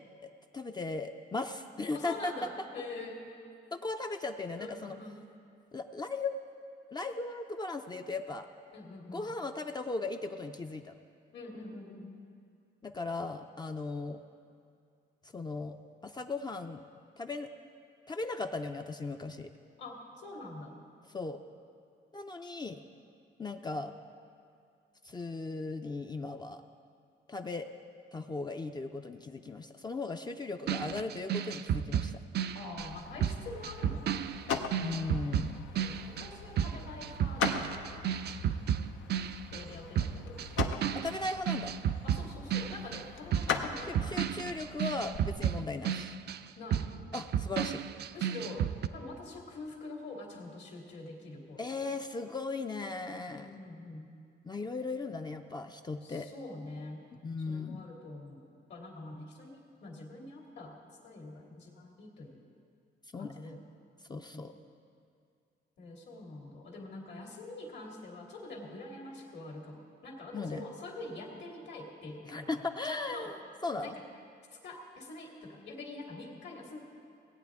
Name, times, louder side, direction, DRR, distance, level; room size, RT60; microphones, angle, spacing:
voice 1, 0.5-2.3 3.7-5.0 5.7-6.3 6.9-8.5 9.1-10.9 12.8-14.2 15.2-15.8 16.0-16.8 17.2-17.5 18.1-19.5 21.1-21.4 22.1-22.8 23.4-23.9 25.0-26.6 27.3-27.7 28.1-32.2 34.8-35.6 40.9-41.7 43.9-46.2 47.1-47.8 51.6-53.6 54.4-56.3 57.2-57.9 63.1-63.3 64.1-64.5 70.3-70.7 72.3-73.3 73.6-74.0, left 3 dB, 20° left, 5 dB, 0.4 m, -37 dB
voice 2, 1.9-3.2 4.6-5.2 8.7-9.3 11.3-12.1 19.8-20.8 32.5-34.4 35.7-38.1 39.5-40.5 42.0-44.1 46.6-46.9 48.1-51.9 53.4-54.1 56.0-57.1 57.5-60.8 61.0-62.4 63.2-63.6 64.1-64.5 65.8-73.4 73.8-74.0 74.5-76.8, left 2 dB, 70° left, 0 dB, 2.0 m, -45 dB
sound 1, 30.7-39.7 40.0-48.9, right 9 dB, 60° right, 0.4 m, -33 dB
sound 2, 32.8-45.3, left 6 dB, 85° left, 0.7 m, -40 dB
17.5 x 8.5 x 3.6 m, 2.4 s
cardioid pair, 95°, 19 cm